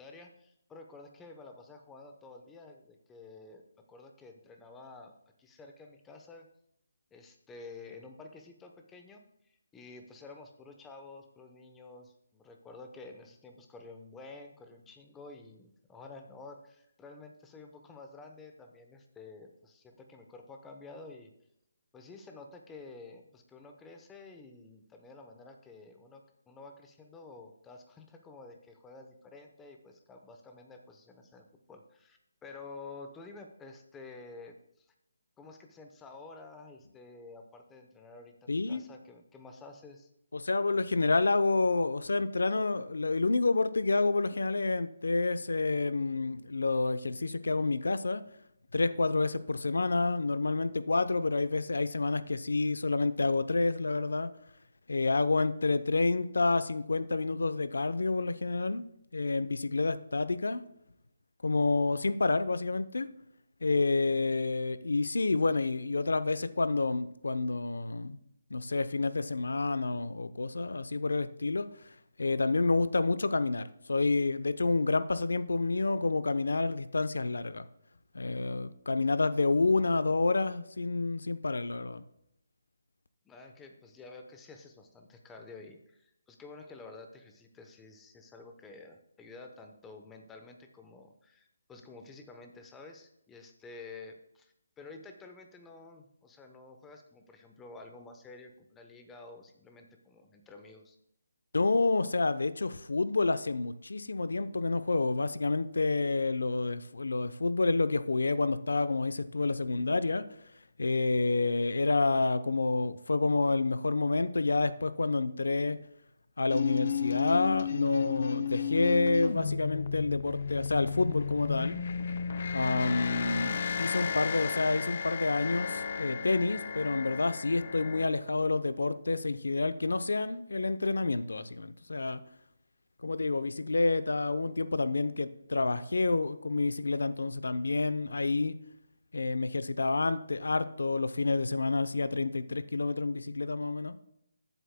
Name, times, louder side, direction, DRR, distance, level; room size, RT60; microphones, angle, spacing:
voice 1, 0.0-6.5 7.1-21.3 21.9-34.9 35.4-40.1 83.2-101.0, left 3 dB, 10° left, 4 dB, 0.8 m, -50 dB
voice 2, 38.5-38.8 40.3-48.2 48.7-54.3 54.9-58.8 59.1-60.6 61.4-63.1 63.6-68.2 68.5-71.7 72.2-77.6 78.1-82.0 101.5-110.2 110.8-115.8 116.4-121.8 122.5-132.2 133.0-138.6 139.1-144.0, left 3 dB, 85° left, 13 dB, 0.7 m, -29 dB
sound 1, 116.5-128.1, left 7 dB, 50° left, 0.6 m, -33 dB
14.5 x 8.1 x 2.2 m, 0.79 s
hypercardioid pair, 165°, 0 cm